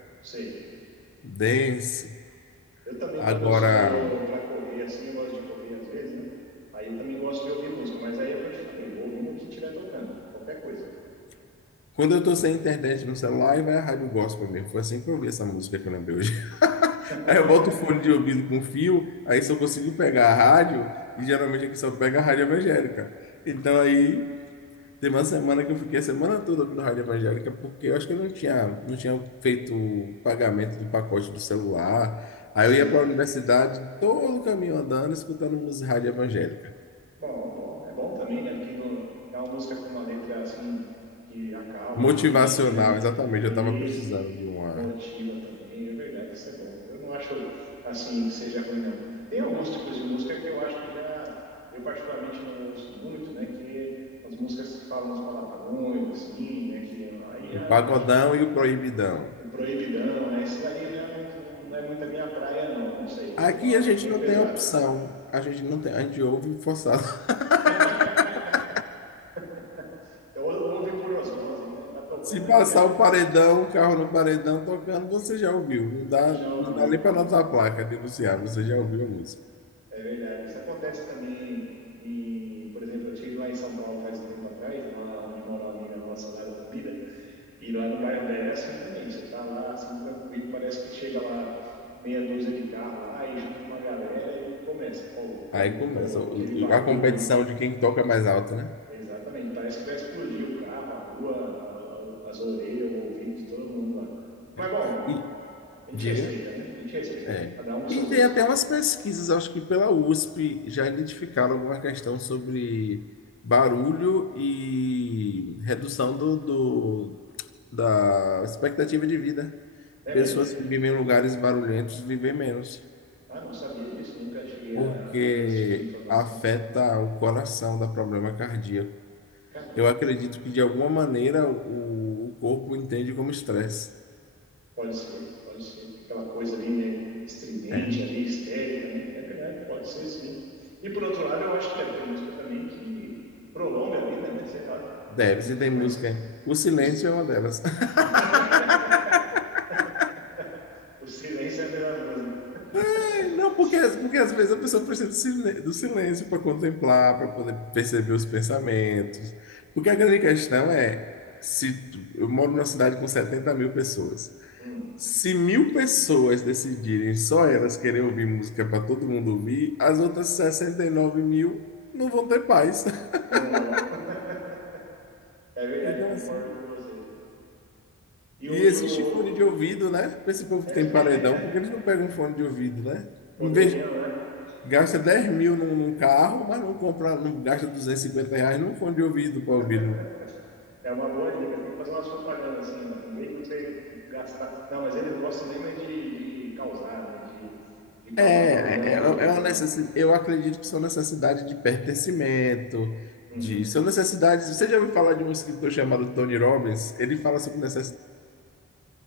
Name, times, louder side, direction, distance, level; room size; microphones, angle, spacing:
voice 1, 0.2-0.6 2.9-6.3 6.7-10.8 17.1-17.4 17.7-17.8 32.6-33.0 37.2-39.0 39.3-40.8 41.3-42.9 43.4-44.0 44.7-47.5 47.8-49.0 49.3-51.4 51.7-53.9 54.2-57.9 59.5-64.6 67.7-68.4 69.3-69.9 70.3-72.8 76.3-77.2 79.0-79.1 79.9-81.6 82.0-91.5 92.0-97.2 98.9-104.1 104.5-105.1 105.9-108.4 120.0-120.4 123.3-126.4 129.5-129.9 134.8-137.0 137.3-140.4 140.8-143.1 143.5-144.9 145.3-146.0 146.8-146.9 148.2-148.7 149.0-149.1 149.7-149.8 150.4-150.5 151.0-152.6 152.9-153.3 153.6-153.7 164.6-164.9 173.2-174.8 175.6-177.0 178.4-179.3 180.7-181.4 183.4-184.1 189.6-190.3 190.8-193.8 194.1-197.5 198.0-199.5 203.3-203.7, right 1 dB, 35° right, 6.8 m, -32 dB
voice 2, 1.2-2.1 3.2-4.2 12.0-23.1 23.5-24.4 25.0-32.3 32.5-36.6 42.0-44.8 57.5-59.3 63.4-68.3 68.5-68.7 72.3-79.3 95.5-98.7 105.1-105.2 105.9-106.3 107.3-107.6 107.9-113.0 113.4-117.2 117.7-119.6 120.1-122.8 124.8-128.9 129.8-133.9 137.7-137.9 145.2-146.2 146.5-150.1 152.7-161.0 161.4-164.3 165.0-171.7 171.9-173.9 175.8-176.4 178.5-183.1 183.4-183.9 184.6-190.0 198.2-203.0 203.4-208.0, left 5 dB, 60° left, 0.4 m, -23 dB
25.0 x 24.5 x 4.6 m
head